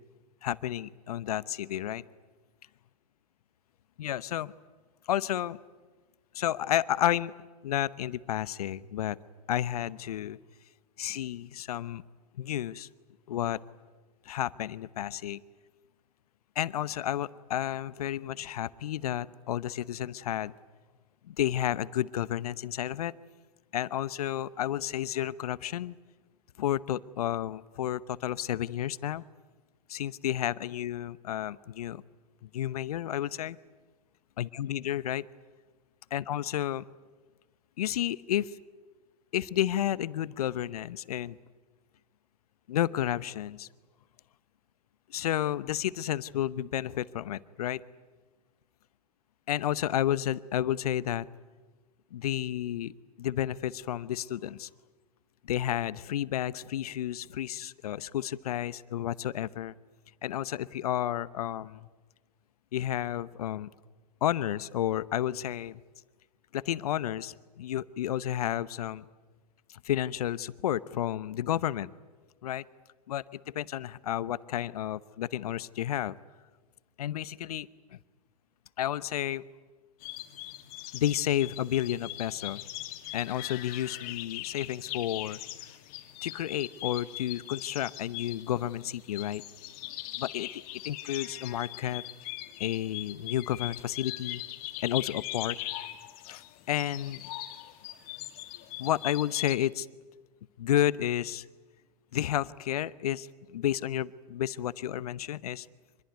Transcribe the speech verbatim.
happening on that city, right? Yeah. So also, so I I- I'm not in the Pasig, but I had to see some news what happened in the Pasig, and also I will I'm very much happy that all the citizens had they have a good governance inside of it, and also I will say zero corruption for to, uh, for a total of seven years now, since they have a new um, new new mayor, I would say, a new leader, right? And also, you see, if if they had a good governance and no corruptions, so the citizens will be benefit from it, right? And also, I would say, I would say that the the benefits from the students, they had free bags, free shoes, free s- uh, school supplies, or whatsoever. And also, if you are um, you have um, honors, or I would say Latin honors, you you also have some financial support from the government, right? But it depends on uh, what kind of Latin honors that you have. And basically, I would say they save a billion of peso, and also they use the savings for to create or to construct a new government city, right? But it, it includes a market, a new government facility, and also a park. And what I would say it's good is the healthcare is based on your based on what you are mentioned is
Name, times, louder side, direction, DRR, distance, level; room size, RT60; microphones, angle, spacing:
voice 1, 0.4-2.1 4.0-4.5 5.1-5.6 6.3-7.3 7.6-9.2 9.5-10.4 11.0-12.0 12.4-12.9 13.3-13.6 14.3-15.4 16.6-20.5 21.2-23.1 23.7-26.0 26.6-29.2 29.9-32.0 32.4-33.6 34.4-35.2 36.1-36.8 37.8-38.6 39.3-41.4 42.7-43.7 45.1-47.8 49.5-51.3 52.1-52.9 53.2-54.7 55.4-59.7 60.2-61.9 62.7-63.7 64.2-65.8 66.5-69.1 69.7-71.9 72.4-72.6 73.1-76.2 77.0-78.0 78.8-79.4 80.9-82.6 83.1-85.4 86.2-89.4 90.2-92.0 92.6-94.4 94.8-95.6 96.3-97.3 98.8-99.9 100.6-101.4 102.1-105.7, left 12 dB, 70° left, 18 dB, 0.9 m, -31 dB
sound 1, 80.0-99.5, left 15 dB, 45° left, 2.5 m, -41 dB
25.5 x 21.5 x 9.4 m, 1.3 s
hypercardioid pair, 95°, 20 cm